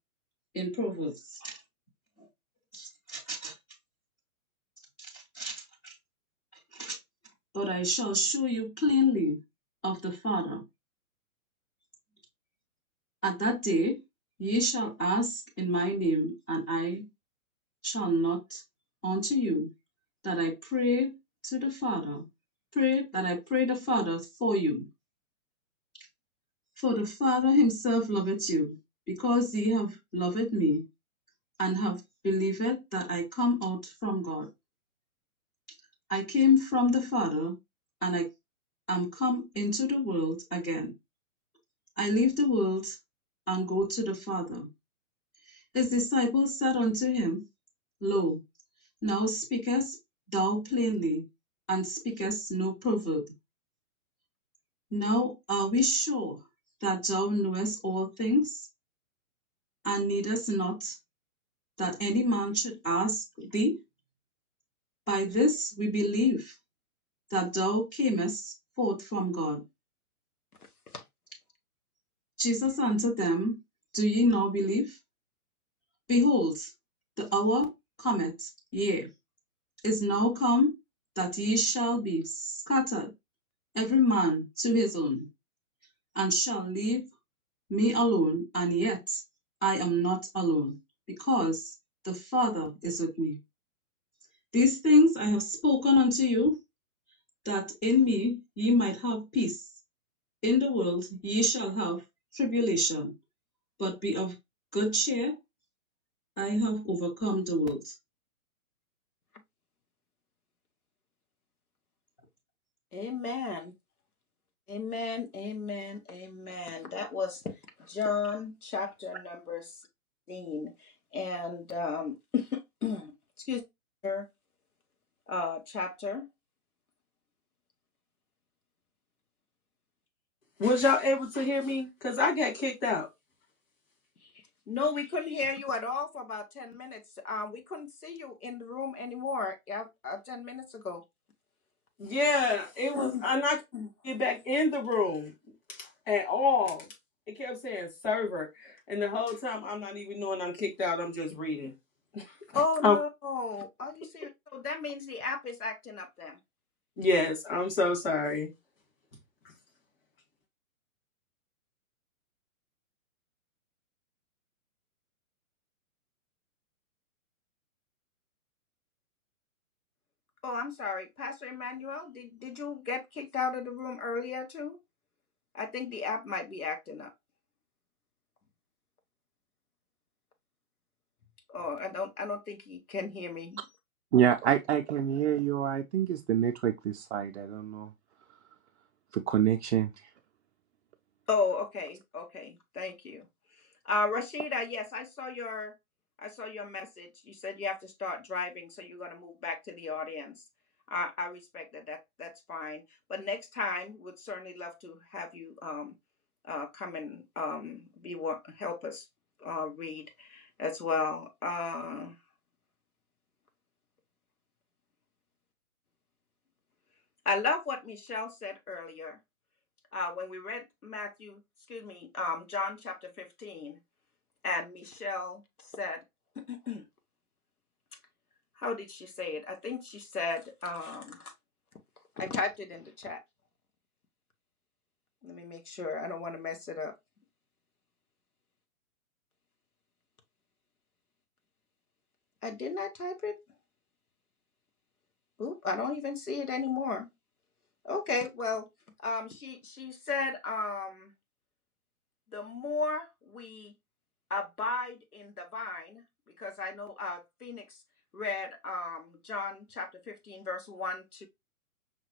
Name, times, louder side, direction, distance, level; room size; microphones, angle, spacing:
voice 1, 0.5-1.5 2.7-3.5 5.1-5.9 6.7-7.0 7.5-9.4 9.8-10.6 13.2-14.0 14.4-17.0 17.8-18.6 19.0-19.7 20.2-21.1 21.4-22.3 22.7-24.9 26.8-28.8 29.1-30.8 31.6-34.5 36.1-37.5 38.0-38.3 38.9-40.9 42.0-43.0 43.5-44.7 45.7-47.4 48.0-48.4 49.0-50.0 50.3-51.3 51.7-53.3 54.9-56.4 56.8-58.6 59.8-61.0 61.8-63.8 65.1-66.5 67.3-69.6 72.4-73.6 73.9-75.0 76.1-76.7 77.2-77.7 78.0-79.1 79.8-80.7 81.2-83.1 83.7-85.3 86.1-87.1 87.7-89.2 89.6-90.8 91.2-91.7 92.0-93.4 94.5-96.6 97.4-99.6 100.4-102.0 102.3-103.1 103.8-104.3 104.7-105.4 106.4-107.9, left 1 dB, 10° left, 0.5 m, -27 dB
voice 2, 112.9-113.7 114.7-117.4 117.8-119.7 120.3-123.1 123.4-123.6 124.0-124.3 125.3-126.3 134.7-141.0 142.9-143.2 143.7-143.9 152.5-156.4 170.4-174.8 175.5-177.1 181.5-183.6 191.3-193.3 193.8-195.7 196.2-200.3 200.9-202.8 203.1-205.9 206.5-209.0 209.4-212.2 217.2-219.2 219.9-221.4 221.7-223.8 224.4-225.4 225.8-226.0 226.4-226.8 228.6-231.3 232.2-233.2 235.2-236.9 242.4-243.4 245.4-247.1 247.8-248.6 249.0-251.1 252.3-253.7 254.3-256.0 256.4-257.8 258.1-261.3, left 4 dB, 85° left, 1.1 m, -35 dB
voice 3, 130.6-133.1 142.0-143.6 144.0-145.3 145.7-146.9 147.4-151.7 152.1-152.3 152.5-153.0 157.0-158.5, left 3 dB, 40° left, 1.8 m, -28 dB
voice 4, 184.1-187.9 189.1-190.1, right 10 dB, 55° right, 0.5 m, -27 dB
5.7 x 2.2 x 3.0 m
figure-of-eight pair, 130°, 43 cm